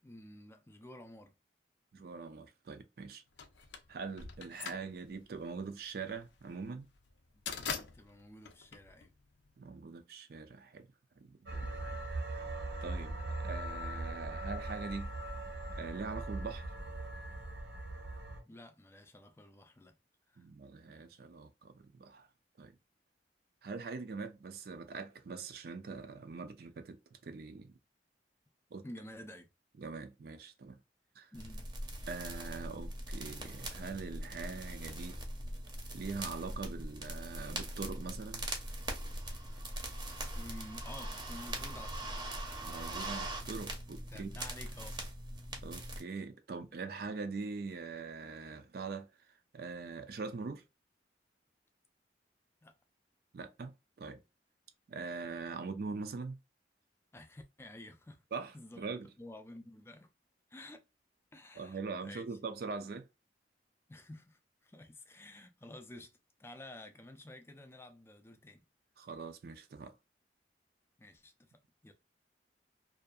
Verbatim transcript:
مم، لا مش جوه العمارة. مش جوه العمارة، طيب ماشي. هل الحاجة دي بتبقى موجودة في الشارع عموما؟ تبقى موجودة في الشارع، أيوة. موجودة في الشارع، حلو حلو. طيب آه هل الحاجة دي آه ليها علاقة بالبحر؟ لا ملهاش علاقة بالبحر، لا. ملهاش علاقة بالبحر، طيب. هل الحاجة دي جماد؟ بس بتأكد بس عشان انت المرة اللي فاتت قلت لي قلت جماد، أيوة. جماد، ماشي تمام. مم. آه اوكي. هل الحاجة دي ليها علاقة بال آه، بالطرق مثلا؟ مم، اه تكون موجودة على الطريق. موجودة في الطرق، اوكي. سألتها عليك اهو. اوكي، طب ايه الحاجة دي آه بتاع ده آه إشارة مرور؟ لا. لأ، طيب. آه عمود نور مثلا؟ ايوه. صح بالظبط، راجل. هو عبود ده. طب حلو، انا مش قلت ماشي. بسرعة ازاي؟ كويس. خلاص قشطة، تعالى كمان شوية كده نلعب دور تاني. خلاص ماشي اتفقنا. ماشي اتفقنا، يلا.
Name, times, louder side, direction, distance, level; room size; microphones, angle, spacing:
voice 1, 0.0-1.3 7.5-9.1 18.5-19.9 20.3-20.5 28.8-29.5 31.3-31.7 39.2-39.6 40.3-42.2 44.1-45.0 52.6-52.8 57.1-58.2 58.5-58.8 59.2-60.1 60.5-60.9 61.3-62.3 63.9-66.1 66.4-68.6 71.0-71.5 71.8-71.9, left 1 dB, 15° left, 0.4 m, -51 dB
voice 2, 1.9-3.2 3.9-6.9 9.6-10.9 11.2-11.7 12.8-13.2 13.4-15.1 15.7-16.7 20.4-22.3 22.6-22.7 23.6-27.7 28.7-28.8 29.8-30.8 31.2-31.3 32.1-35.2 35.9-38.5 42.6-44.3 45.6-49.1 49.5-50.6 53.3-53.7 54.0-54.2 54.9-56.4 58.3-59.1 61.5-63.1 69.0-69.9, right 4 dB, 55° right, 0.4 m, -42 dB
sound 1, 3.4-9.5, left 6 dB, 85° left, 0.5 m, -43 dB
sound 2, 11.5-18.4, right 2 dB, 85° right, 0.8 m, -40 dB
sound 3, 31.3-46.0, right 1 dB, 25° right, 0.7 m, -41 dB
2.6 x 2.4 x 2.3 m
head